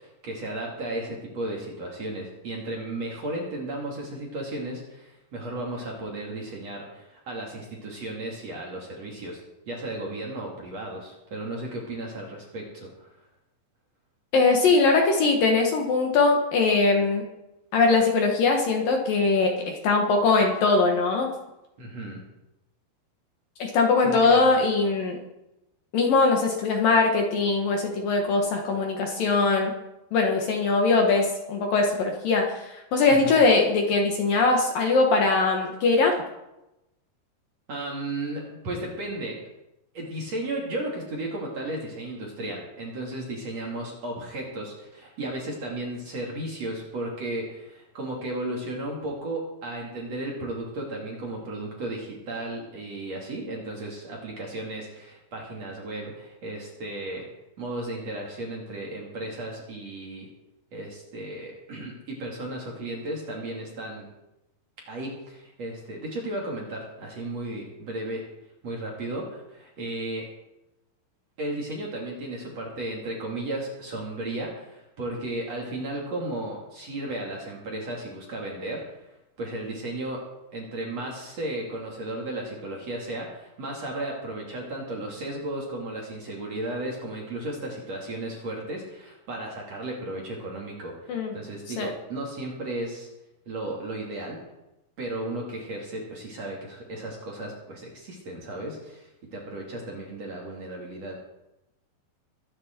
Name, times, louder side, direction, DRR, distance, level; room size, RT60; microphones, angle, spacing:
voice 1, 0.0-9.4 9.7-13.1 21.8-22.2 24.0-24.5 33.1-33.3 37.7-39.4 39.9-57.3 57.6-60.3 60.7-64.1 64.9-68.2 68.6-70.3 71.4-79.0 79.4-80.2 80.5-93.1 93.5-94.4 95.0-101.2, right 1 dB, 40° right, -1 dB, 3.0 m, -34 dB
voice 2, 14.3-17.2 17.7-21.3 23.6-25.2 25.9-29.8 30.1-36.1 91.1-91.3 91.8-91.9, left 3 dB, 60° left, 2 dB, 2.8 m, -21 dB
23.5 x 9.7 x 4.5 m, 0.93 s
omnidirectional pair, 5.2 m